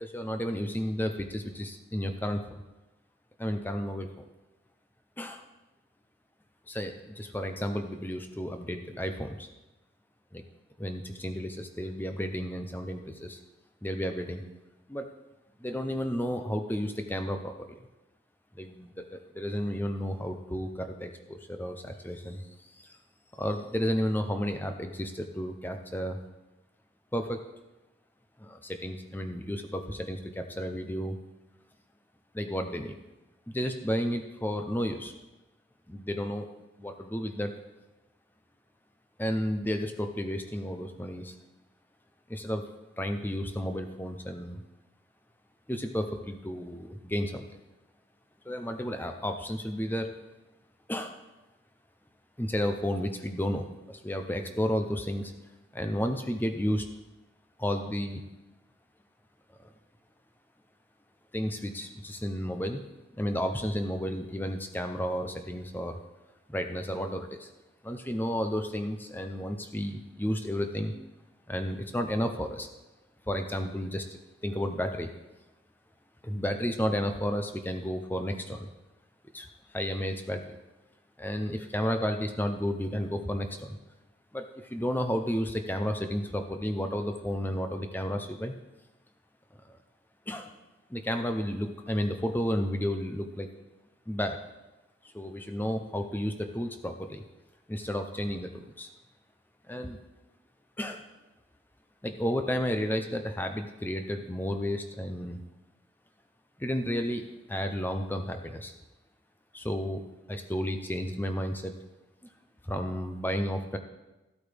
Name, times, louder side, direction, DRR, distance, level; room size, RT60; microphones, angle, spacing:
voice 1, 0.0-2.6 3.4-4.2 5.2-5.4 6.7-9.5 10.3-10.4 10.8-13.4 13.8-14.4 14.9-15.1 15.6-17.8 18.6-22.9 23.4-26.2 27.1-27.4 28.4-31.2 32.3-32.9 33.5-35.1 35.9-36.5 36.8-37.5 39.2-41.4 42.3-42.6 43.0-44.6 45.7-47.5 48.4-50.1 50.9-51.2 52.4-55.3 55.7-56.9 57.6-58.2 59.6-59.7 61.3-62.8 63.1-66.0 66.5-67.5 67.8-70.9 71.5-72.7 73.3-75.1 76.2-78.7 79.3-80.4 81.2-83.8 84.3-88.5 89.5-89.8 90.3-90.5 90.9-93.5 94.1-94.4 95.1-97.2 97.7-98.9 99.7-100.0 100.8-101.0 102.0-105.4 106.6-108.7 109.5-110.0 110.3-111.7 112.6-113.8, equal, 10° left, 6 dB, 0.6 m, -32 dB
14.0 x 8.4 x 3.4 m, 1.1 s
head